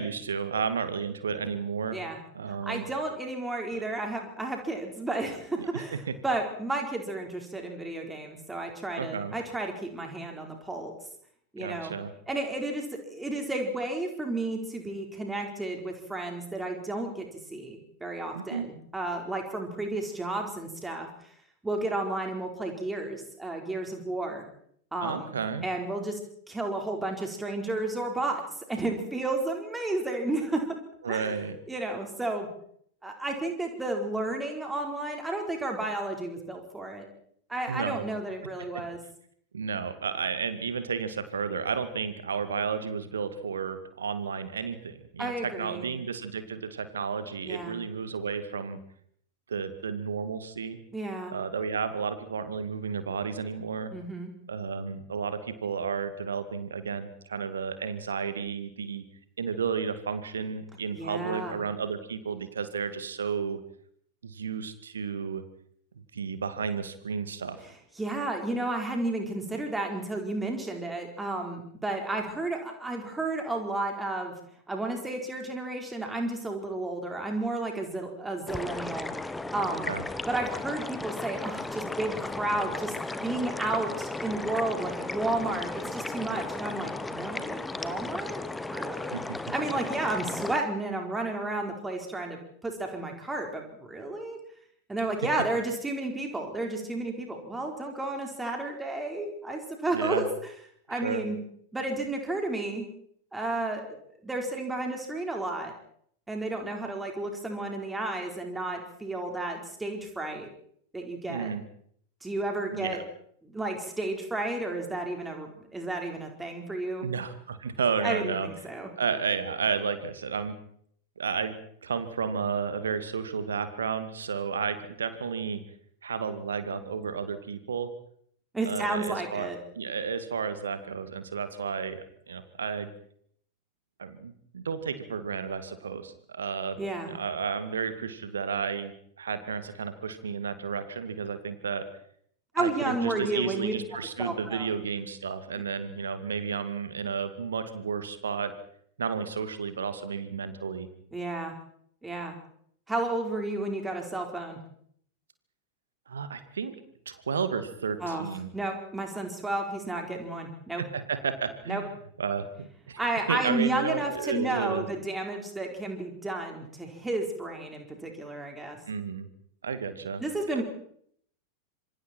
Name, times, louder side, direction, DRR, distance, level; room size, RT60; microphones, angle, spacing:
voice 1, 0.0-2.0 2.3-2.9 3.7-3.8 5.7-6.1 9.0-9.3 11.6-12.1 18.3-18.7 25.0-25.7 31.0-31.6 37.7-38.1 39.5-48.8 49.5-50.8 51.3-53.9 54.5-59.0 59.4-63.6 64.2-65.4 66.1-67.6 79.9-80.0 89.1-89.2 99.9-100.2 101.0-101.2 111.3-111.6 112.7-113.0 117.0-118.5 119.0-120.5 121.2-125.6 126.0-127.9 128.7-129.5 129.8-132.9 134.0-141.9 142.6-148.5 149.0-150.9 156.1-156.8 157.1-158.5 160.8-161.9 162.2-163.0 163.3-164.9 168.9-169.3 169.6-170.2, right 6 dB, 70° right, 11 dB, 2.3 m, -32 dB
voice 2, 2.5-6.0 6.2-10.9 11.5-11.9 12.3-17.2 17.5-21.1 21.6-24.4 24.9-26.2 26.5-30.7 31.1-31.4 31.7-32.5 33.0-37.0 37.5-39.0 45.2-45.9 47.5-47.7 50.9-51.4 53.9-54.3 60.9-61.6 68.0-74.3 74.7-79.1 79.5-79.9 80.3-89.1 89.5-94.4 94.9-100.5 100.9-101.4 101.7-102.8 103.3-103.8 104.2-105.7 106.3-110.5 110.9-111.5 112.2-113.0 113.4-117.1 118.0-118.9 128.5-129.6 136.8-137.1 142.5-143.7 144.2-144.7 151.1-151.6 152.0-152.4 152.9-154.6 158.0-158.2 158.5-160.8 161.7-161.8 163.0-168.8 170.2-170.6, right 2 dB, 10° right, 2 dB, 4.5 m, -32 dB
sound 1, 78.5-90.6, left 2 dB, 10° left, 1.3 m, -35 dB
26.5 x 25.0 x 4.6 m, 0.64 s
figure-of-eight pair, 90°, 0 cm